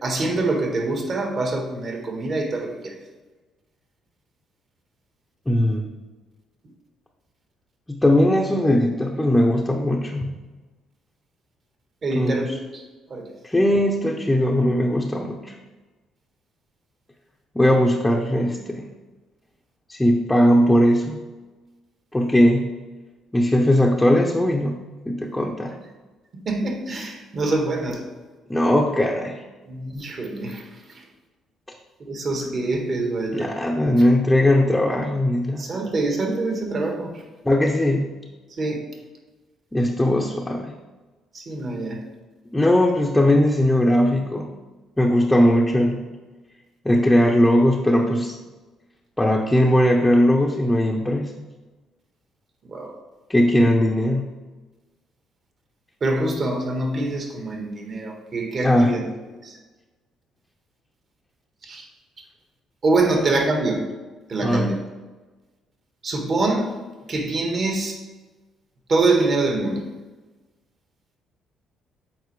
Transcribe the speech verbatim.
haciendo lo que te gusta vas a tener comida y todo lo que quieres. Mm. Pues también eso de editar, pues me gusta mucho. Editar. Pues, sí, está chido, a mí me gusta mucho. Voy a buscar este si pagan por eso. Porque mis jefes actuales, uy, no, si te contar. No son buenas. No, caray. Híjole. Esos jefes, güey. Nada, no entregan trabajo ni nada. Salte, salte de ese trabajo. ¿A que sí? Sí. Ya estuvo suave. Sí, no, ya. No, pues también diseño gráfico. Me gusta mucho el, el crear logos, pero pues, ¿para quién voy a crear logos si no hay empresas? Wow. Que quieran dinero. Pero justo, o sea, no pienses como en dinero. ¿Qué, qué actividad tienes? O bueno, te la cambio. Te la ah. cambio. Supón que tienes todo el dinero del mundo.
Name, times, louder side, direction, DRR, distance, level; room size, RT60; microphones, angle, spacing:
voice 1, 0.0-2.9 12.0-12.8 13.1-13.3 26.4-28.0 29.7-31.1 32.0-33.5 35.6-37.2 38.6-38.8 41.3-42.0 52.6-52.9 56.0-59.1 59.4-59.6 61.6-61.9 62.8-63.8 64.3-64.8 66.0-66.7 67.1-68.0 68.9-69.9, right 2 dB, 45° right, 2 dB, 1.5 m, -25 dB
voice 2, 5.5-5.9 7.9-10.2 12.1-12.4 13.4-15.5 17.5-18.9 19.9-21.2 22.1-22.7 23.3-24.8 25.1-25.7 28.5-29.4 33.3-35.6 37.4-38.0 39.7-40.7 42.5-44.5 45.0-46.0 46.8-48.4 49.2-51.4 53.3-54.2 58.6-58.9 64.4-64.7, left 1 dB, 10° left, -2 dB, 0.8 m, -19 dB
8.2 x 4.3 x 3.2 m, 1.2 s
supercardioid pair, 65°, 0 cm